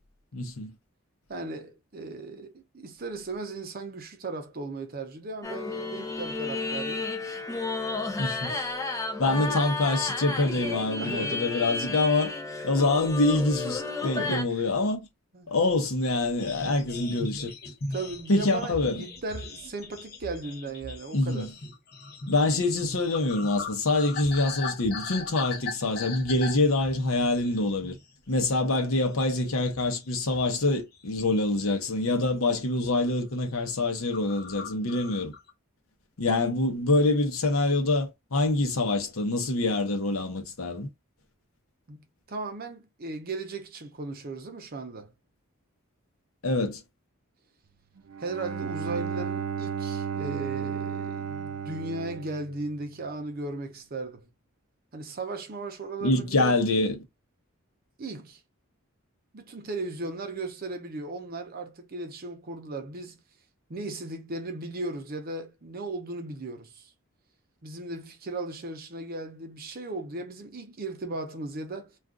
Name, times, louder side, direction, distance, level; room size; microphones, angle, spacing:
voice 1, 0.3-0.7 8.2-8.6 9.2-12.3 12.6-15.0 15.5-17.5 18.3-19.0 21.1-21.5 22.3-28.0 28.3-35.3 36.2-40.9 46.4-46.8 56.0-57.0, left 2 dB, 75° left, 0.8 m, -25 dB
voice 2, 1.3-7.1 9.2-9.8 10.5-11.4 14.1-14.6 15.3-15.5 17.9-21.5 41.9-42.0 42.3-45.1 48.2-54.3 54.9-56.6 58.0-58.4 59.3-63.2 63.7-66.9 67.6-71.9, right 2 dB, 45° right, 0.6 m, -37 dB
sound 1, 5.4-14.4, left 3 dB, 15° left, 0.5 m, -32 dB
sound 2, 16.4-28.1 28.4-28.7 29.1-30.6 30.9-31.7 32.2-32.5 32.7-33.1 33.4-33.5 33.8-33.9 34.1-35.5, left 3 dB, 45° left, 0.8 m, -40 dB
Bowed string instrument, 48.1-53.1, right 7 dB, 85° right, 0.5 m, -34 dB
2.5 x 2.4 x 3.6 m
head